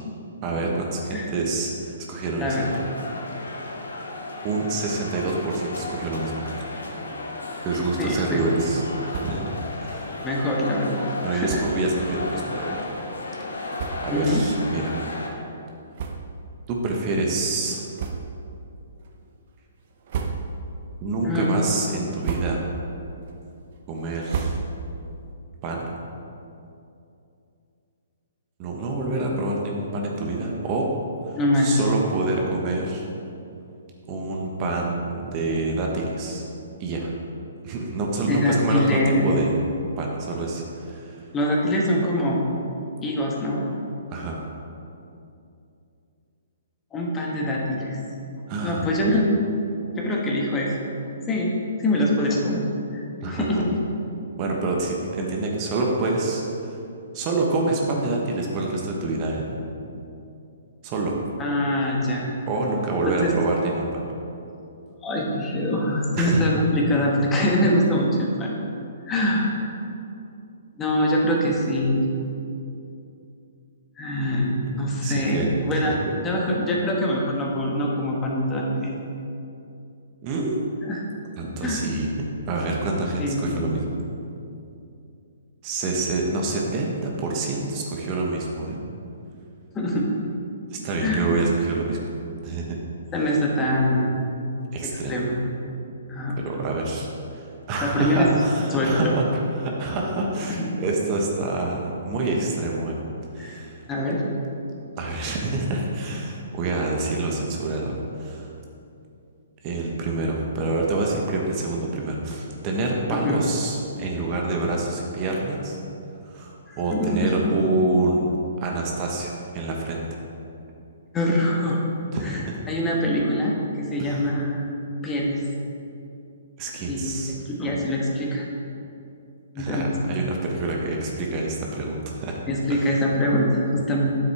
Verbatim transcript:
A ver, ¿cuántas gentes escogieron eso? Un sesenta y dos por ciento escogieron eso. Les gusta sí, ser libres. Mejor, claro. Bueno, yo escogí hasta que después. A ver, mira. ¿Tú prefieres nunca más en tu vida comer pan? No, no volver a probar ningún pan en tu vida. O no solo poder comer un pan de dátiles y ya. No, solo no puedes comer otro tipo de pan, solo eso. Los dátiles son como higos, ¿no? Ajá. Un pan de dátiles. Ah. No, pues yo no. Yo creo que elijo eso. Sí, sí me los podría comer. Bueno, pero sí, entiende que solo puedes. Solo comes pan de dátiles por el resto de tu vida, ¿eh? Solo. Ah, ya. O nunca volver Entonces, a probar ningún pan. Ay, qué feo. Está complicada porque me gusta mucho el pan. No, yo creo que sí. No sé. Sí. Bueno, yo, mejor, yo creo que mejor no, no como pan toda la vida. ¿Mm? Tanto así. A ver, ¿cuánta gente sí. escogió lo mismo? Cese, no, setenta por ciento escogió lo mismo. ¿eh? Está bien, yo voy a escoger lo mismo. No me está tan extremo. Pero, a ver. La primera es suelto. Esto está muy extremo. ¿eh? A ver. A ver. Voy a decirlo censurado. El primero. Pero a ver, te voy a decir primero, el segundo primero. Tener palos en lugar de brazos y piernas. O tener un Anastasio en la frente. Hay una película que se llama Pieles. Skins. Y, y así lo explica. Hay una película que explica esta pregunta. Explica esta pregunta, justamente.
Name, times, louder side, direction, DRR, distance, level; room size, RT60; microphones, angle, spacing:
voice 1, 0.4-2.7 4.4-6.5 7.6-9.4 9.8-10.1 11.2-12.8 13.6-14.9 16.7-17.9 21.0-22.7 23.9-24.5 25.6-25.9 28.6-30.9 31.2-33.1 34.1-36.4 36.8-37.1 37.6-39.0 39.2-39.6 40.0-41.2 44.1-44.4 48.5-48.9 53.2-53.5 54.4-56.8 57.1-59.4 60.8-61.1 62.5-64.1 66.2-66.5 74.7-75.5 75.7-76.0 80.2-80.6 81.4-84.0 85.6-88.8 90.7-92.0 92.4-92.8 94.7-95.2 96.4-97.1 97.3-103.0 103.3-103.8 105.0-108.5 109.6-115.8 116.2-118.3 118.6-120.0 122.1-122.6 124.0-124.2 126.6-127.4 129.6-132.4 132.7-132.8, right 2 dB, 30° right, -1 dB, 1.2 m, -27 dB
sound 1, 2.5-15.3, left 2 dB, 75° left, 1.2 m, -34 dB
voice 2, 8.0-8.4 10.2-11.6 14.1-14.4 21.2-21.5 31.4-31.8 38.3-39.3 41.3-42.5 43.0-43.7 46.9-48.0 48.6-49.3 49.9-50.7 51.3-52.7 52.9-53.7 61.4-62.3 63.1-63.3 65.0-68.5 69.1-69.5 70.8-72.1 74.0-78.9 80.9-81.0 81.6-81.8 83.2-83.5 89.7-90.1 91.0-91.3 93.1-94.2 94.8-95.4 96.1-96.4 97.8-98.4 98.7-99.1 100.6-100.7 103.4-103.6 103.9-104.2 113.1-113.4 116.7-117.3 121.1-121.8 122.2-124.7 125.0-125.4 126.9-128.5 129.5-129.9 132.5-134.2, left 1 dB, 15° left, -2 dB, 1.4 m, -24 dB
sound 2, 9.1-9.6 9.9-10.0 10.3-10.4 11.4-11.9 12.6-12.7 13.4-13.5 13.7-14.3 14.8-15.0 15.9-16.6 16.9-17.1 17.9-18.5 19.0-19.4 19.9-20.8 21.2-21.6 22.0-22.8 23.2-25.0, right 5 dB, 50° right, 0.9 m, -32 dB
9.4 x 7.4 x 3.6 m, 2.7 s
figure-of-eight pair, 130°, 0 cm